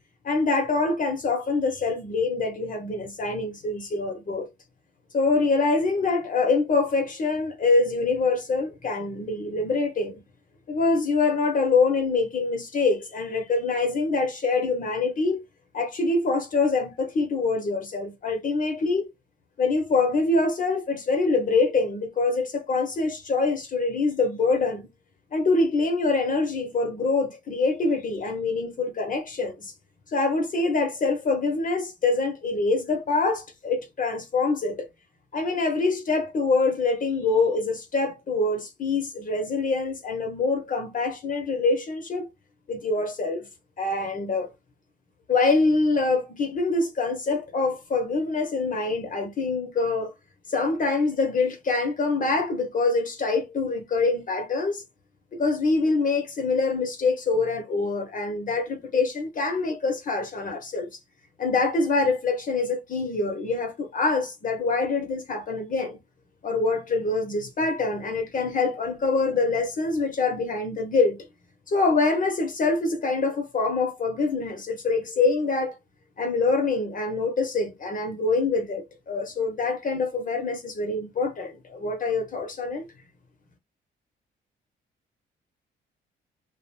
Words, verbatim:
And that all can soften the self blame that you have been assigning since your birth. So, realizing that uh, imperfection is universal can be liberating because you are not alone in making mistakes, and recognizing that shared humanity actually fosters empathy towards yourself. Ultimately, when you forgive yourself, it's very liberating because it's a conscious choice to release the burden and to reclaim your energy for growth, creativity, and meaningful connections. So, I would say that self forgiveness doesn't erase the past, it transforms it. I mean, every step towards letting go is a step towards peace, resilience, and a more compassionate relationship with yourself. And uh, while uh, keeping this concept of forgiveness in mind, I think uh, sometimes the guilt can come back because it's tied to recurring patterns. Because we will make similar mistakes over and over, and that repetition can make us harsh on ourselves. And that is why reflection is a key here. You have to ask that why did this happen again, or what triggers this pattern, and it can help uncover the lessons which are behind the guilt. So, awareness itself is a kind of a form of forgiveness. It's like saying that I'm learning, I'm noticing, and I'm growing with it. Uh, so, that kind of awareness is very important. What are your thoughts on it?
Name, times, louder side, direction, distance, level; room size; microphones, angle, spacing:
voice 1, 0.2-4.5 5.1-10.2 10.7-15.4 15.7-19.1 19.6-24.9 25.3-29.7 30.1-34.9 35.3-42.3 42.7-43.5 43.8-44.5 45.3-50.1 50.5-54.8 55.4-60.9 61.4-66.0 66.4-71.3 71.7-75.7 76.2-82.9, left 3 dB, 40° left, 0.7 m, -25 dB
2.4 x 2.1 x 2.9 m
cardioid pair, 90°, 20 cm